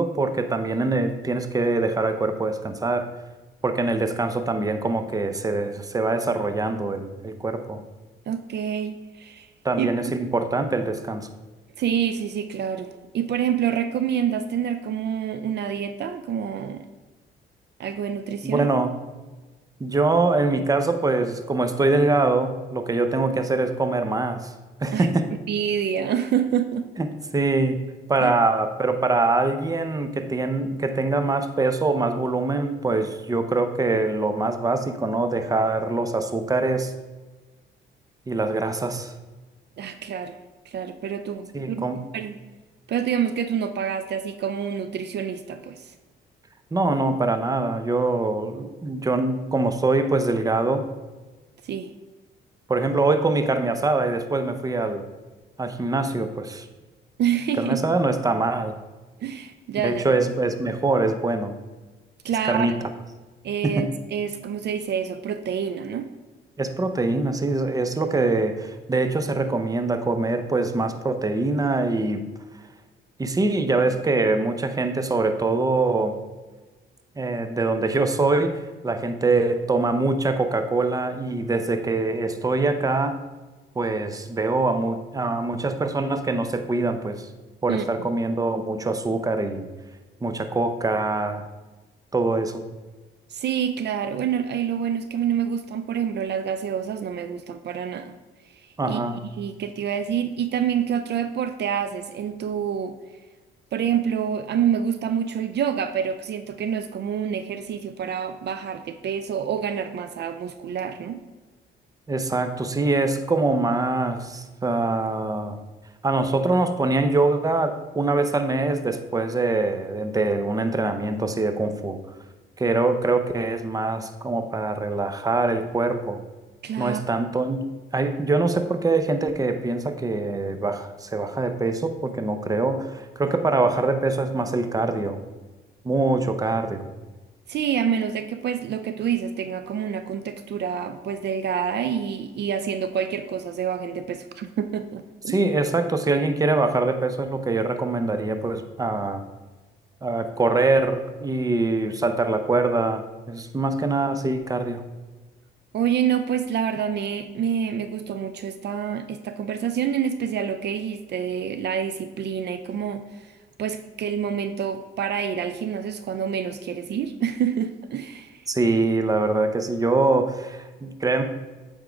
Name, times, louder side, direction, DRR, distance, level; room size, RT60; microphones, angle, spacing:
voice 1, 0.0-3.1 3.6-7.8 9.6-11.3 18.4-18.9 19.8-24.5 24.8-25.3 27.0-27.1 27.3-27.8 28.1-36.9 38.3-39.1 41.5-42.0 46.7-50.9 52.7-55.1 55.6-56.7 57.6-58.8 59.8-61.5 62.5-62.8 63.6-63.9 66.6-72.2 73.2-76.1 77.2-83.2 83.8-87.3 87.6-89.7 90.2-91.4 92.1-92.6 98.8-99.2 112.1-115.6 116.0-122.0 122.6-126.2 126.8-135.2 135.8-136.9 145.3-149.2 150.0-154.8 168.5-171.2, right 3 dB, 20° right, 8 dB, 0.6 m, -24 dB
voice 2, 8.3-9.5 9.8-9.9 11.8-16.8 17.8-18.7 24.9-25.1 25.5-26.9 28.2-28.3 39.8-40.4 40.7-41.9 42.1-42.4 42.9-45.9 51.6-51.9 57.2-57.8 59.2-60.0 62.2-62.8 63.4-66.1 87.7-87.9 93.3-98.1 98.9-103.0 103.7-111.2 126.6-127.0 137.5-145.4 155.7-168.4, right 8 dB, 60° right, 10 dB, 0.4 m, -27 dB
8.1 x 3.6 x 5.0 m, 1.2 s
cardioid pair, 90°, 20 cm